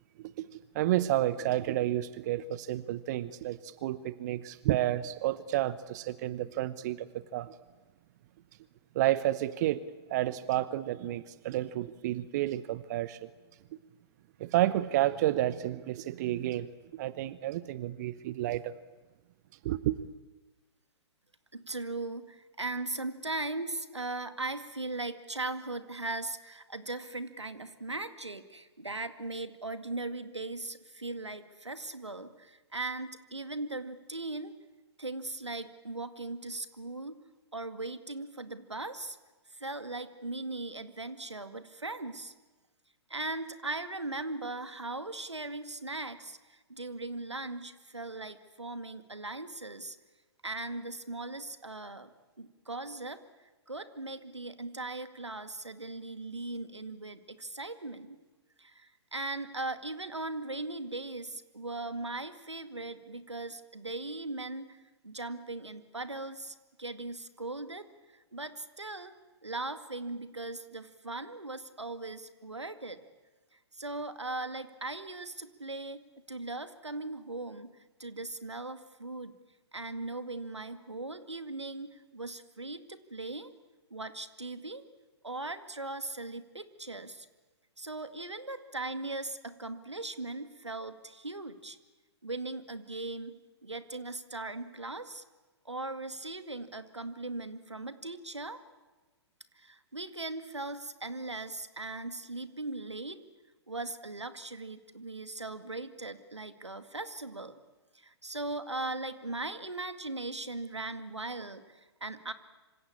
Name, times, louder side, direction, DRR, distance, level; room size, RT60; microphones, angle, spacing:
voice 1, 0.7-7.5 8.9-9.8 10.1-13.2 14.4-18.7 19.6-20.0, right 14 dB, 40° right, 17 dB, 0.9 m, -30 dB
voice 2, 21.5-34.5 35.0-37.2 37.5-39.2 39.5-42.3 43.1-50.0 50.4-52.1 52.4-58.2 58.6-69.1 69.4-73.0 73.5-76.0 76.3-77.7 78.0-79.3 79.7-83.5 83.9-84.8 85.2-87.3 87.8-91.8 92.2-95.2 95.7-98.6 99.5-103.2 103.7-107.5 107.9-112.3, right 2 dB, 85° right, 11 dB, 2.1 m, -39 dB
26.0 x 26.0 x 8.7 m, 1.2 s
figure-of-eight pair, 115°, 14 cm